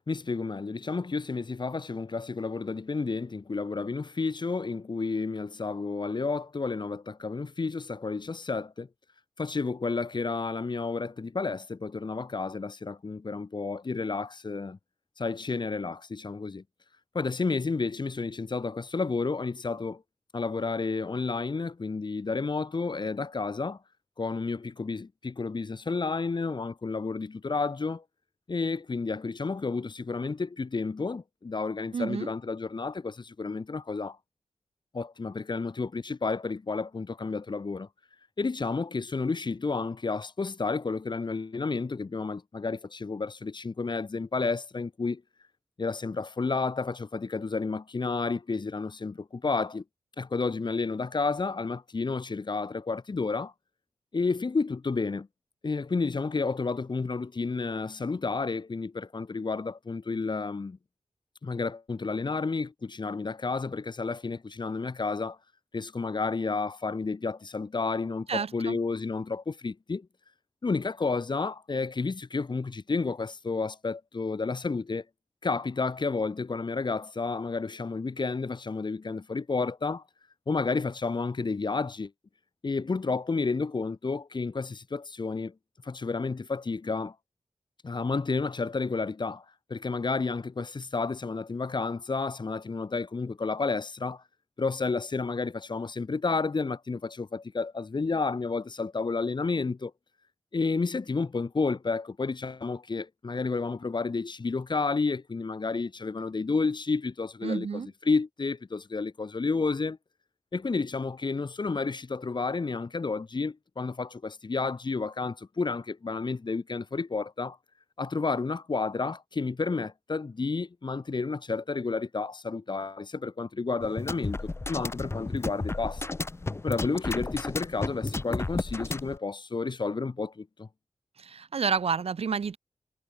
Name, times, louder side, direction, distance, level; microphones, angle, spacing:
voice 1, 0.1-8.9 9.4-14.8 15.2-16.6 17.1-20.0 20.3-23.8 24.2-28.0 28.5-34.2 34.9-37.9 38.4-45.2 45.8-49.8 50.2-53.5 54.1-55.3 55.6-60.8 61.4-65.4 65.7-70.1 70.6-75.0 75.4-80.0 80.5-82.1 82.6-85.5 85.8-87.1 87.8-89.4 89.7-94.2 94.6-99.9 100.5-110.0 110.5-117.6 118.0-126.0 126.6-130.7, left 4 dB, 45° left, 2.7 m, -31 dB
voice 2, 31.9-32.3 68.3-68.8 107.4-107.9 131.2-132.6, right 6 dB, 75° right, 2.7 m, -30 dB
sound 1, 123.8-129.2, left 3 dB, 25° left, 0.7 m, -33 dB
wide cardioid pair, 80°, 10 cm